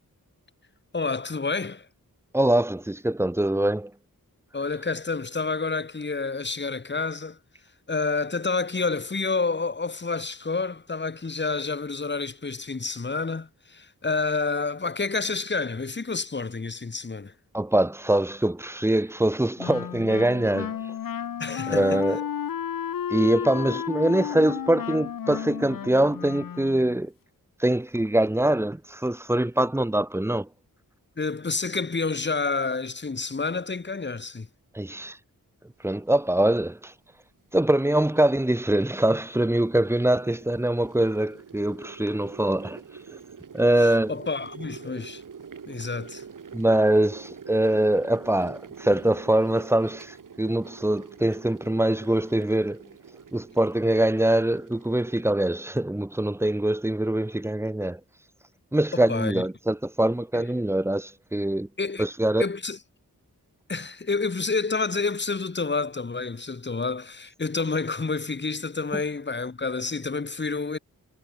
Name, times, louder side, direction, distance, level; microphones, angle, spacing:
voice 1, 0.9-1.9 4.5-7.4 7.9-17.3 21.4-22.0 31.2-34.5 44.1-45.2 45.7-46.2 58.9-59.4 60.3-60.4 61.8-62.0 62.4-62.8 63.7-70.8, left 4 dB, 30° left, 1.0 m, -29 dB
voice 2, 2.3-3.9 17.5-20.9 21.7-22.2 23.1-27.1 27.6-30.5 34.7-35.2 35.8-36.9 37.5-42.8 43.1-43.2 43.5-44.1 46.5-52.8 53.3-58.0 58.7-61.7 62.0-62.5 68.9-69.0, right 1 dB, 5° right, 0.6 m, -23 dB
Wind instrument woodwind instrument, 19.6-27.0, left 9 dB, 70° left, 0.6 m, -32 dB
sound 1, 36.6-36.7 37.8-55.2, right 6 dB, 60° right, 1.1 m, -46 dB
wide cardioid pair, 60°, 35 cm